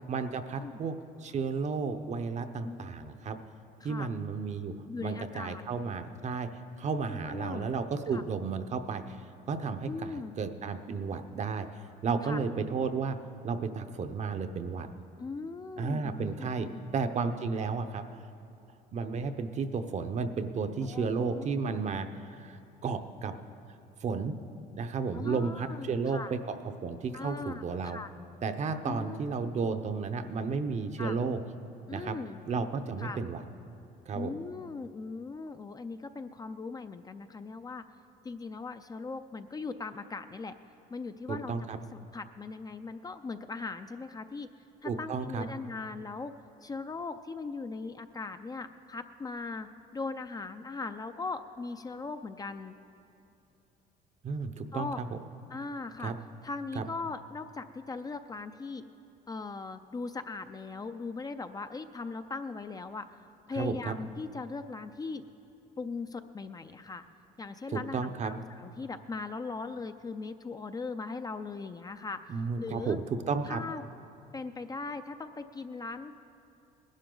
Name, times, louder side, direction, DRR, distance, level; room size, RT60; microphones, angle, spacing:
voice 1, 0.1-0.9 1.2-3.4 3.8-4.7 5.0-6.5 6.8-9.2 9.5-11.7 12.0-13.2 13.4-14.9 15.8-16.7 16.9-18.2 18.9-23.3 24.0-24.3 24.8-26.6 26.8-28.0 28.4-31.4 31.9-32.2 32.5-33.4 34.1-34.3 41.3-41.8 44.8-45.4 54.2-55.1 56.0-56.2 56.7-56.8 63.5-63.9 67.7-68.3 72.3-73.6, right 5 dB, 45° right, 9 dB, 0.8 m, -33 dB
voice 2, 4.9-5.6 7.2-7.7 8.1-8.2 9.9-10.3 12.2-12.4 15.2-16.8 20.8-21.5 21.7-21.8 25.1-26.3 27.1-28.1 28.9-29.2 31.0-31.2 31.9-32.4 33.0-33.2 34.1-37.8 38.2-40.6 40.9-41.5 42.1-44.5 44.8-52.8 54.7-55.0 55.5-56.1 56.4-58.8 59.3-65.3 65.8-67.0 67.4-73.0 73.5-73.8 74.3-76.2, left 4 dB, 20° left, 9 dB, 0.4 m, -39 dB
20.0 x 11.5 x 3.9 m, 2.7 s
cardioid pair, 110°, 17 cm